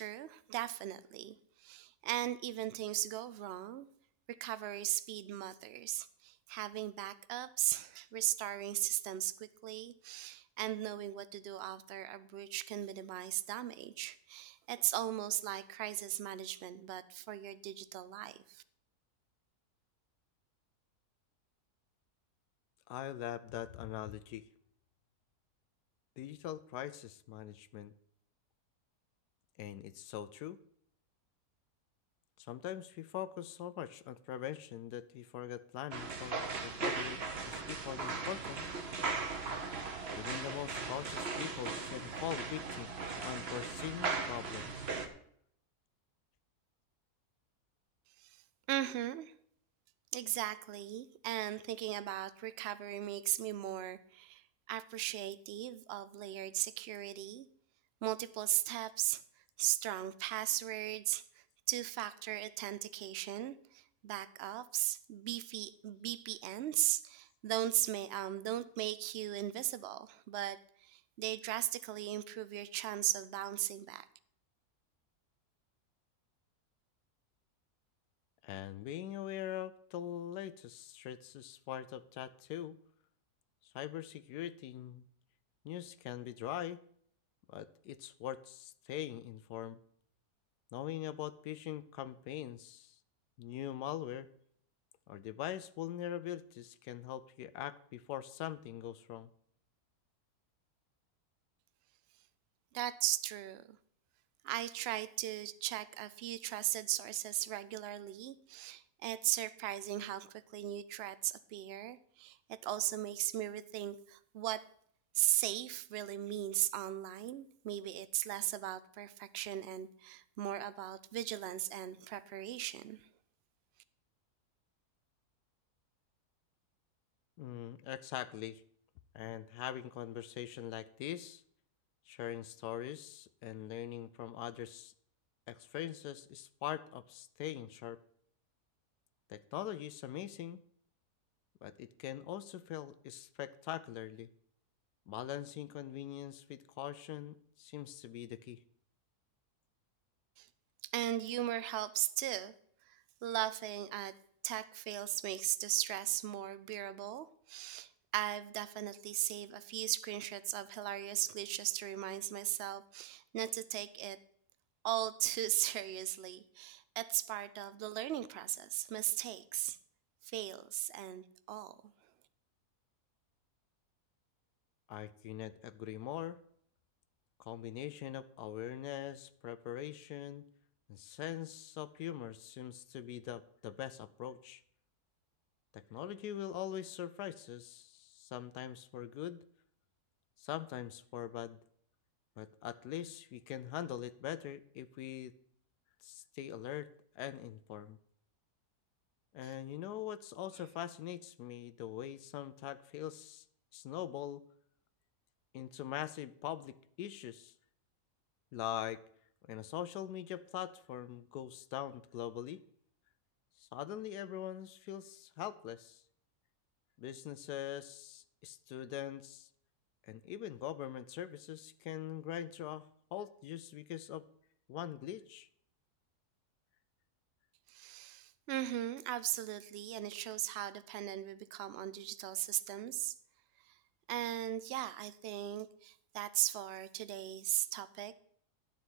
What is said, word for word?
True, definitely. And even things go wrong, recovery speed matters. Having backups, restoring systems quickly, and knowing what to do after a breach can minimize damage. It's almost like crisis management, but for your digital life. I love that analogy. Digital crisis management, and it's so true. Sometimes we focus so much on prevention that we forget planning for recovery is equally important. Even the most cautious people can fall victim to unforeseen problems. Mm-hmm. Exactly. And thinking about recovery makes me more appreciative of layered security, multiple steps, strong passwords, two factor authentication, backups, beefy B P Ns. Don't, ma- um, don't make you invisible, but they drastically improve your chance of bouncing back. And being aware of the latest threats is part of that too. Cybersecurity news can be dry, but it's worth staying informed. Knowing about phishing campaigns, new malware, or device vulnerabilities can help you act before something goes wrong. That's true. I try to check a few trusted sources regularly. It's surprising how quickly new threats appear. It also makes me rethink what safe really means online. Maybe it's less about perfection and more about vigilance and preparation. Mm, exactly. And having conversation like this, sharing stories, and learning from others' experiences is part of staying sharp. Technology is amazing, but it can also fail spectacularly. Balancing convenience with caution seems to be the key. And humor helps too. Laughing at tech fails makes the stress more bearable. I've definitely saved a few screenshots of hilarious glitches to remind myself not to take it all too seriously. It's part of the learning process, mistakes, fails, and all. I cannot agree more. Combination of awareness, preparation, and sense of humor seems to be the, the best approach. Technology will always surprise us, sometimes for good, sometimes for bad, but at least we can handle it better if we stay alert and informed. And you know what also fascinates me? The way some tech fails snowball into massive public issues. Like when a social media platform goes down globally, suddenly everyone feels helpless. Businesses, students, and even government services can grind to a halt just because of one glitch. Mm-hmm, absolutely, and it shows how dependent we become on digital systems. And yeah, I think that's for today's topic.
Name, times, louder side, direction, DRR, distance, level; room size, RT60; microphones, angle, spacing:
voice 1, 0.0-1.3 1.6-3.9 4.3-18.6 48.2-48.3 48.7-49.3 50.1-54.4 54.7-57.5 58.0-59.2 59.6-61.2 61.7-74.1 102.7-103.8 104.4-110.3 110.5-114.6 115.2-123.0 150.4-150.5 150.8-152.5 153.2-154.1 154.4-164.2 164.8-169.8 170.2-171.7 227.7-233.1 234.1-238.2, right 15 dB, 70° right, 16 dB, 0.6 m, -37 dB
voice 2, 22.9-24.4 26.2-27.9 29.6-30.6 32.5-38.7 40.2-44.9 78.4-82.8 83.7-85.0 85.6-86.8 87.5-89.8 90.7-92.9 93.4-94.3 95.1-99.3 127.4-128.6 129.1-131.4 132.1-134.9 135.5-138.0 139.3-140.6 141.6-144.3 145.1-148.6 174.9-176.4 177.5-180.4 180.9-184.6 185.7-189.4 190.4-191.6 192.4-195.3 196.0-196.9 197.2-198.0 199.3-203.4 203.7-204.4 205.5-207.5 208.5-209.0 209.5-212.6 213.6-216.0 217.0-219.5 220.1-224.2 224.7-225.5, left 12 dB, 85° left, 13 dB, 1.2 m, -42 dB
sound 1, 35.9-45.1, right 4 dB, 45° right, 1.2 m, -38 dB
12.0 x 4.2 x 7.8 m, 0.64 s
omnidirectional pair, 1.7 m